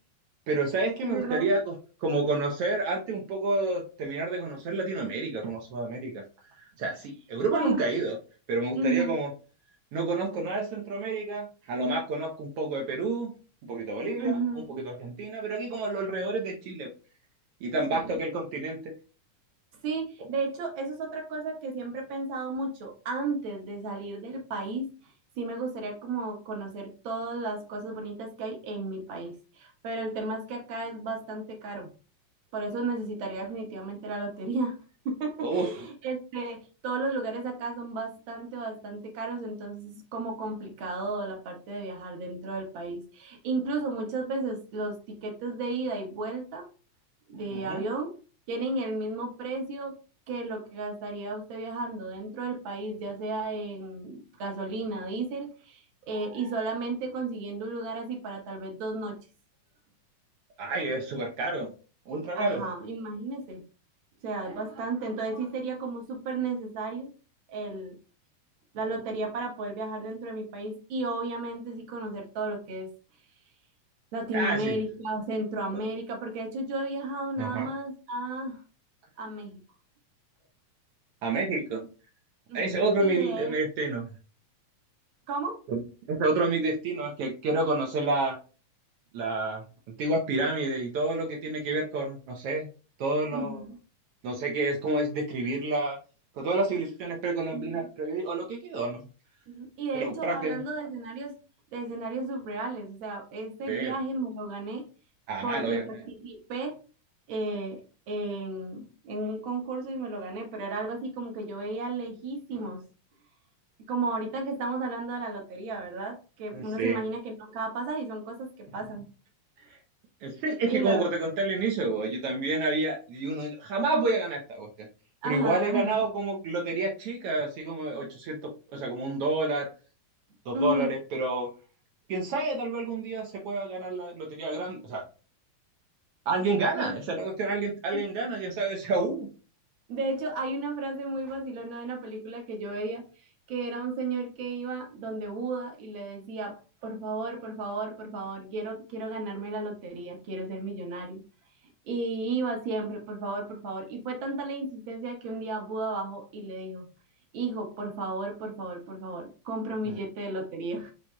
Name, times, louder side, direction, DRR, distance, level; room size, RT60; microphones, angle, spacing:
voice 1, 0.5-6.2 6.6-8.2 8.5-9.3 9.9-13.3 13.6-14.4 14.8-16.9 17.6-18.9 35.4-35.7 47.5-47.8 60.6-61.7 62.1-62.6 74.3-74.8 75.7-75.8 77.4-77.7 81.2-81.9 82.5-84.1 85.7-85.8 86.1-88.4 89.1-92.7 93.0-93.6 94.2-96.0 96.3-99.0 99.9-100.6 103.7-103.9 105.3-105.9 116.5-117.0 119.7-119.8 120.2-124.9 125.2-129.7 130.4-131.5 132.1-135.0 136.3-139.3, right 2 dB, 80° right, -1 dB, 1.3 m, -29 dB
voice 2, 1.1-1.5 7.5-7.8 8.8-9.1 14.2-14.8 17.9-18.2 19.8-31.9 32.5-34.8 35.0-46.7 47.3-48.1 48.5-50.0 50.3-59.2 62.4-63.6 64.2-67.1 67.5-68.0 68.7-72.9 74.1-78.6 79.2-79.6 82.5-83.6 85.3-85.6 93.3-93.8 97.5-97.9 99.5-101.3 101.7-104.8 105.4-106.8 107.3-112.8 113.9-119.1 120.7-121.1 125.2-126.0 130.5-130.9 136.7-136.9 137.9-138.0 139.9-143.0 143.5-151.2 151.8-156.8 157.3-160.9, right 3 dB, 60° right, 2 dB, 1.3 m, -33 dB
7.5 x 2.8 x 2.2 m, 0.35 s
omnidirectional pair, 3.7 m